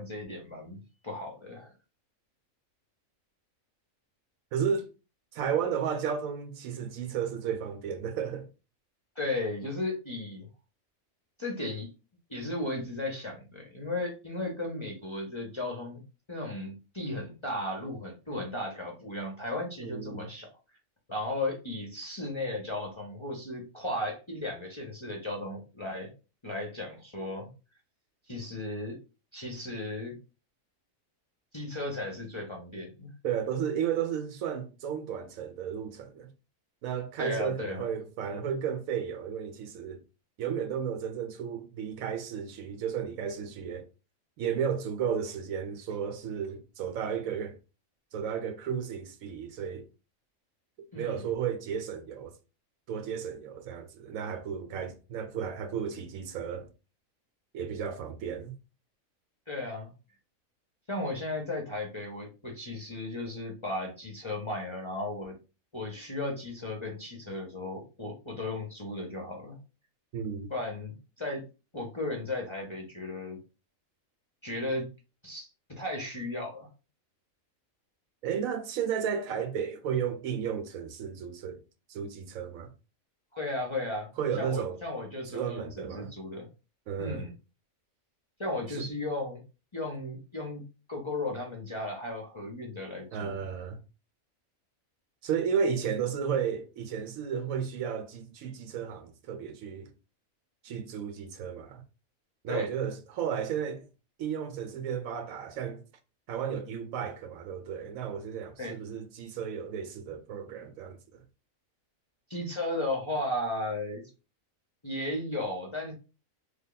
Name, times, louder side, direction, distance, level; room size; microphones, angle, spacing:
voice 1, 0.0-1.7 9.2-10.5 11.4-11.9 12.3-16.0 16.3-20.5 21.1-26.1 26.4-27.5 28.3-29.0 29.3-30.1 31.5-33.1 37.2-37.8 50.9-51.3 59.5-59.9 60.9-65.4 65.7-69.6 70.5-71.4 71.7-73.4 74.4-74.9 75.2-76.7 83.3-84.1 84.4-86.5 87.0-87.3 88.4-89.4 89.7-90.6 90.9-93.3 102.5-102.7 108.6-108.8 112.3-114.1 114.8-115.9, left 2 dB, 30° left, 0.5 m, -35 dB
voice 2, 4.5-4.9 5.3-8.5 19.8-20.3 33.2-36.3 36.8-40.0 40.4-43.9 44.4-47.6 48.1-49.9 50.9-52.4 52.9-56.7 57.5-58.5 70.1-70.5 78.2-81.6 81.9-82.7 84.2-84.8 85.3-86.1 86.9-87.2 88.7-88.9 93.1-93.8 95.2-99.9 100.6-101.8 102.4-103.9 104.2-105.8 106.3-111.2, right 7 dB, 80° right, 1.0 m, -33 dB
3.4 x 2.3 x 3.8 m
omnidirectional pair, 1.4 m